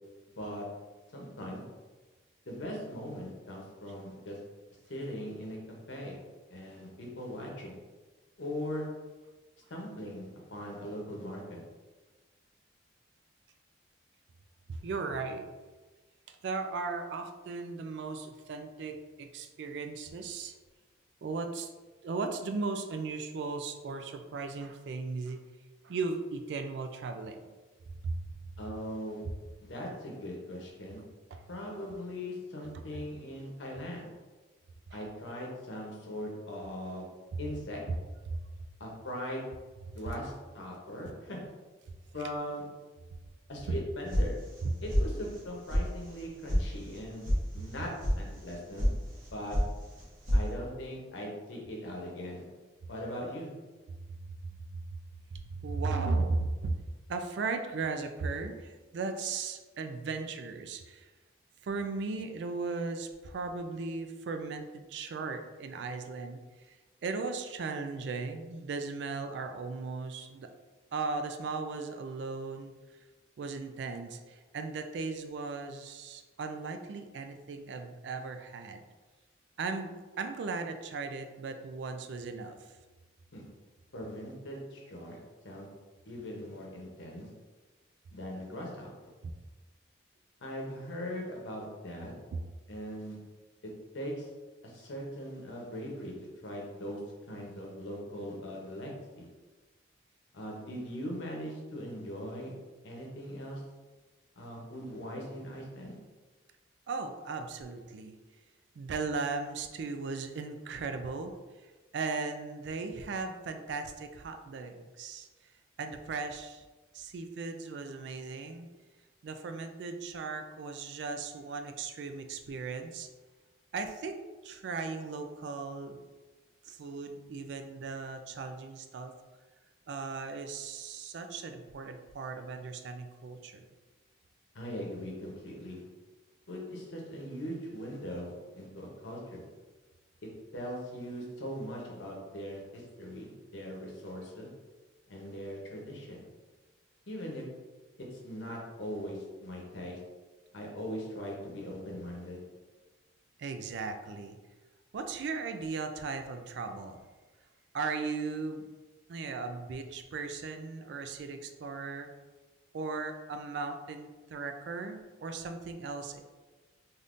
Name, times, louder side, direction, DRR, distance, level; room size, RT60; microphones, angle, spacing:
voice 1, 0.4-0.7 1.1-1.6 2.5-4.4 4.9-5.6 5.9-6.2 6.5-7.8 8.4-8.9 9.7-11.6 28.6-29.3 29.6-31.0 31.5-34.1 34.9-37.1 37.4-37.8 38.8-39.4 39.9-41.4 42.1-42.6 43.5-44.3 44.8-47.3 47.5-48.9 49.3-49.6 50.3-52.5 52.9-53.5 83.3-83.4 83.9-85.2 85.4-85.7 86.1-87.3 88.1-89.1 90.4-92.1 92.7-93.2 93.6-94.3 94.6-96.1 96.4-97.0 97.3-98.9 99.2-99.3 100.3-102.5 102.8-103.6 104.4-106.0 134.5-135.8 136.5-139.4 140.2-144.5 145.1-146.3 147.1-147.5 148.0-150.0 150.5-152.4, equal, 75° left, -1 dB, 0.8 m, -40 dB
voice 2, 14.7-15.5 16.3-20.5 21.2-21.7 22.0-25.4 25.8-27.4 27.9-28.2 31.3-31.4 34.9-35.0 37.9-38.0 38.3-38.4 39.9-40.0 43.7-43.8 54.1-54.8 55.5-56.8 57.1-61.1 61.6-66.4 66.7-66.8 67.0-70.5 70.9-72.7 73.4-78.8 79.6-82.6 92.3-92.4 106.9-108.2 108.8-111.3 111.9-115.3 115.8-116.6 116.9-118.7 119.2-123.1 123.7-126.0 126.6-129.1 129.9-133.7 153.4-154.4 154.9-157.0 157.7-158.7 159.1-162.1 162.7-166.2, right 4 dB, 65° right, 6 dB, 0.3 m, -37 dB
sound 1, 44.1-44.6 44.9-45.4 45.7-45.8 46.2-46.6 46.9-47.4 47.7-48.1 48.5-48.9 49.2-49.7 49.9-50.4, equal, 45° right, 1.0 m, -27 dB
3.5 x 2.6 x 2.5 m, 1.3 s
head